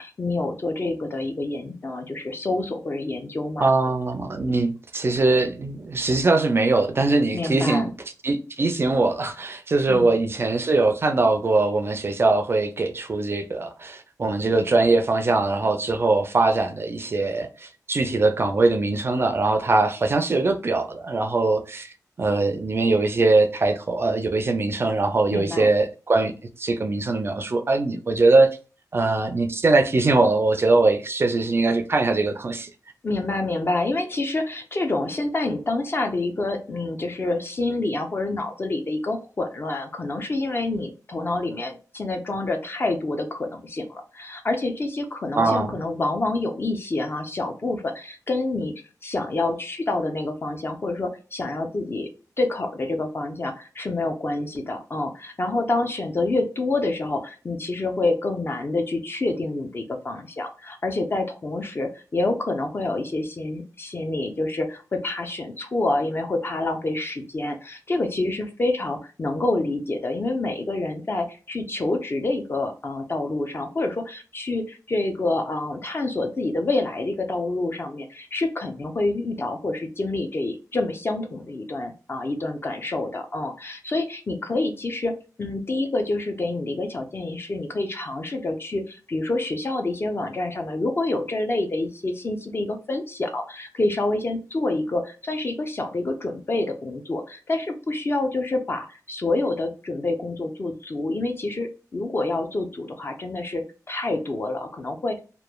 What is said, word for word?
你有做这个的一个研呃，就是搜索或者研究吗？哦，你其实实际上是没有的，但是你提醒明白。提提醒我了，就是我以嗯。前是有看到过我们学校会给出这个我们这个专业方向，然后之后发展的一些具体的岗位的名称的，然后它好像是有一个表的，然后，呃，里面有一些抬头呃，有一些名称，然后有一明白。些关于这个名称的描述。哎，你我觉得，呃，你现在提醒我了，我觉得我也确实是应该去看一下这个东西。明白明白，因为其实这种现在你当下的一个，嗯，就是心理啊，或者脑子里的一个混乱，可能是因为你头脑里面现在装着太多的可能性了。而且这些可能性可啊。能往往有一些哈，小部分跟你想要去到的那个方向，或者说想要自己对口儿的这个方向是没有关系的，嗯。然后当选择越多的时候，你其实会更难地去确定你的一个方向。而且在同时也有可能会有一些心心理，就是会怕选错，因为会怕浪费时间。这个其实是非常能够理解的，因为每一个人在去求职的一个，呃，道路上，或者说去这个，呃，探索自己的未来的一个道路上面，是肯定会遇到或者是经历这一这么相同的一段啊，一段感受的，嗯。所以你可以其实嗯，第一个就是给你的一个小建议是，你可以尝试着去比如说学校的一些网站上面，如果有这类的一些信息的一个分享，可以稍微先做一个算是一个小的一个准备的工作。但是不需要就是把所有的准备工作做足，因为其实如果要做足的话，真的是太多了，可能会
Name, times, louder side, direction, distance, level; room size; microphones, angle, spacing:
voice 1, 0.0-3.7 7.3-7.9 9.9-10.1 25.3-25.7 33.0-48.7 49.0-52.1 52.4-105.2, left 2 dB, 35° left, 0.5 m, -27 dB
voice 2, 3.6-7.9 8.2-21.9 22.2-26.3 26.6-28.5 28.9-32.7 45.3-45.8, right 3 dB, 40° right, 0.4 m, -21 dB
3.0 x 2.1 x 2.2 m
wide cardioid pair, 140°, 6 cm